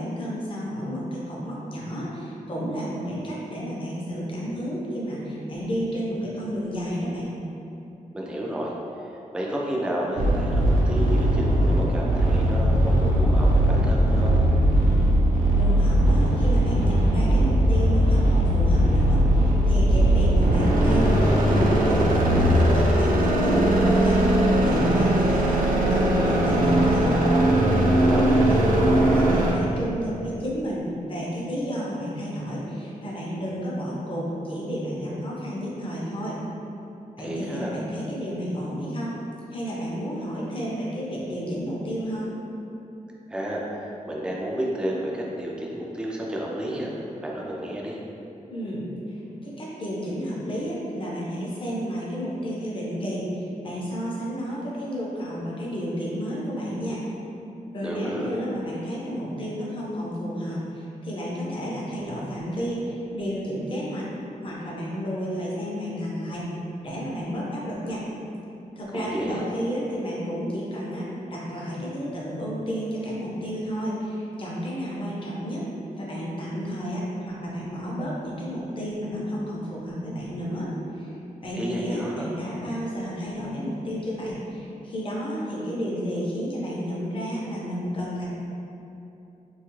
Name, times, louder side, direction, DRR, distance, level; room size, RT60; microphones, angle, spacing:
voice 1, 0.0-7.3 15.6-27.3 28.0-36.4 37.2-39.2 39.5-42.3 48.5-57.0 57.7-64.1 64.4-66.5 66.8-68.0 68.8-75.7 76.0-81.1 81.4-88.3, equal, 40° left, -5 dB, 0.6 m, -31 dB
voice 2, 8.1-8.7 9.3-14.4 28.1-28.5 37.2-37.7 43.3-46.9 47.2-48.0 57.8-58.3 68.9-69.4 81.6-82.3, right 1 dB, 5° right, -3 dB, 0.3 m, -31 dB
sound 1, 10.2-29.5, right 1 dB, 90° right, 0.4 m, -19 dB
2.8 x 2.3 x 3.0 m, 2.9 s
wide cardioid pair, 150°, 14 cm